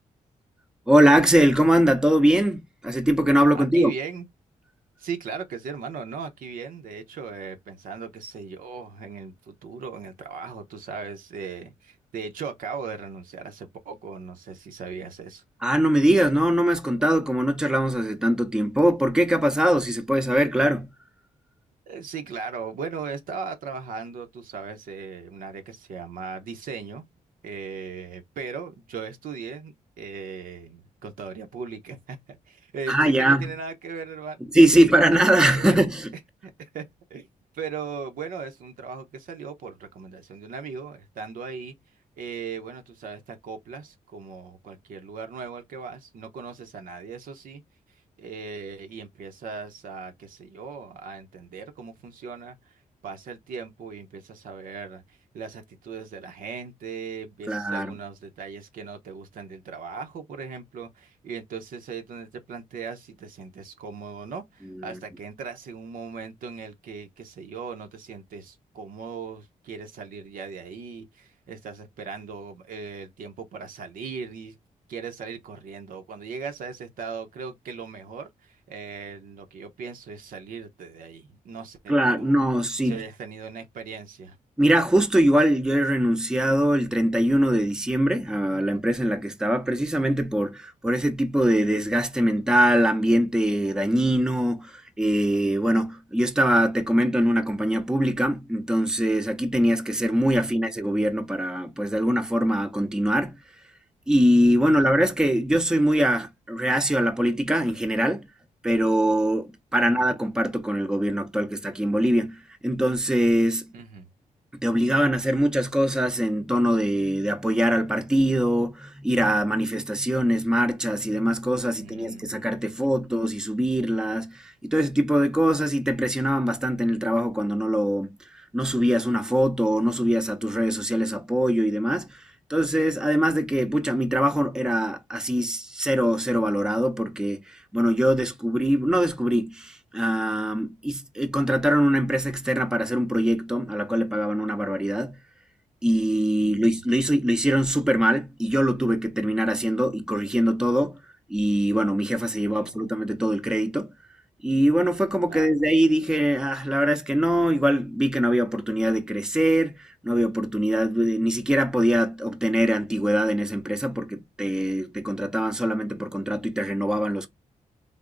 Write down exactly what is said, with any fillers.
Hola Axel, ¿cómo anda? ¿Todo bien? Hace tiempo que no hablo Aquí contigo. bien. Sí, claro que sí, hermano, ¿no? Aquí bien. De hecho, eh, pensando, qué sé yo, en el futuro, en el trabajo, tú sabes. Eh, de hecho, acabo de renunciar hace poco. No sé si sabías eso. Ah, no me digas, no, no me has contado como no charlamos hace tanto tiempo. ¿Por qué? ¿Qué ha pasado? Si se puede saber, claro. Eh, Sí, claro. Bueno, estaba trabajando, tú sabes, eh, en un área que se llama diseño, eh, pero yo estudié eh, contaduría pública. Eh, Ah, yo sé que no ya. tiene nada que ver, hermano. Sí, sí, Sí, para nada. pero, pero bueno, es un trabajo que salió por recomendación de un amigo. Estando ahí, eh, bueno, tú sabes, te acoplas como cualquier lugar nuevo al que vas. No conoces a nadie, eso sí, eh, y empiezas a, qué sé yo, a entender cómo funciona. Pasa el tiempo y empiezas a ver las actitudes de la gente, ves Claro. algunos detalles que no te gustan del trabajo, por ejemplo, y entonces ahí es donde te planteas si te sientes cómodo o no, hasta Mm, que entras en un momento en el que, qué sé yo, no te sientes cómodo, quieres salir ya de ahí, estás esperando eh, el tiempo para salir y quieres salir corriendo. Cuando llegas a ese estado, creo que lo mejor, eh, lo que yo pienso es salirte de ahí. No sé Claro, tú no, si sí. hayas tenido una experiencia. Mira, justo igual yo he renunciado el treinta y uno de diciembre a la empresa en la que estaba, precisamente por, por ese tipo de desgaste mental, ambiente dañino. Eh, bueno, yo estaba, te comento, en una compañía pública, entonces aquí tenías que ser muy afín a ese gobierno para, pues de alguna forma, continuar. Y bueno, la verdad es que yo soy muy a- reacio a la política en general, pero para nada comparto con el gobierno actual que está aquí en Bolivia. Entonces Ujú. te obligaban a hacer muchas cosas en tono de, de apoyar al partido, ir a manifestaciones, marchas y demás cosas, y tenías que Mm, sacarte fotos y subirlas y todo ese tipo de cosas, y te presionaban bastante en el trabajo cuando no lo, no subías una foto o no subías a tus redes sociales apoyo y demás. Entonces, además de que, pucha, mi trabajo era así cero, cero valorado porque, bueno, yo descubrí, no descubrí, Am, y s- eh, contrataron una empresa externa para hacer un proyecto a la cual le pagaban una barbaridad y lo, hiz- lo hizo, lo hicieron súper mal y yo lo tuve que terminar haciendo y corrigiendo todo y bueno, mi jefa se llevó absolutamente todo el crédito y bueno, fue como que desde ahí dije, "Ah, la verdad es que no, igual vi que no había oportunidad de crecer, no había oportunidad, de- ni siquiera podía obtener antigüedad en esa empresa porque te, te contrataban solamente por contrato y te renovaban los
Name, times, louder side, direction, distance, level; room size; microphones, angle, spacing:
voice 1, 0.9-3.9 15.6-20.9 32.9-33.5 34.5-36.1 57.5-57.9 64.8-65.0 81.9-83.0 84.6-103.4 104.1-108.3 108.6-113.6 114.6-132.1 132.5-145.1 145.8-151.0 151.3-153.9 154.4-167.3, equal, 5° right, 0.5 m, -22 dB
voice 2, 3.5-4.3 5.0-15.4 21.9-27.0 27.4-35.8 36.4-36.8 37.1-37.3 37.5-41.7 42.2-47.6 48.2-52.8 53.0-74.6 74.9-82.4 82.8-84.4 100.4-100.7 104.6-104.9 109.8-110.0 113.7-114.1 121.7-122.4 146.4-147.0 152.6-152.9 155.3-155.5, right 5 dB, 85° right, 0.7 m, -38 dB
3.5 x 2.0 x 3.7 m
wide cardioid pair, 130°, 14 cm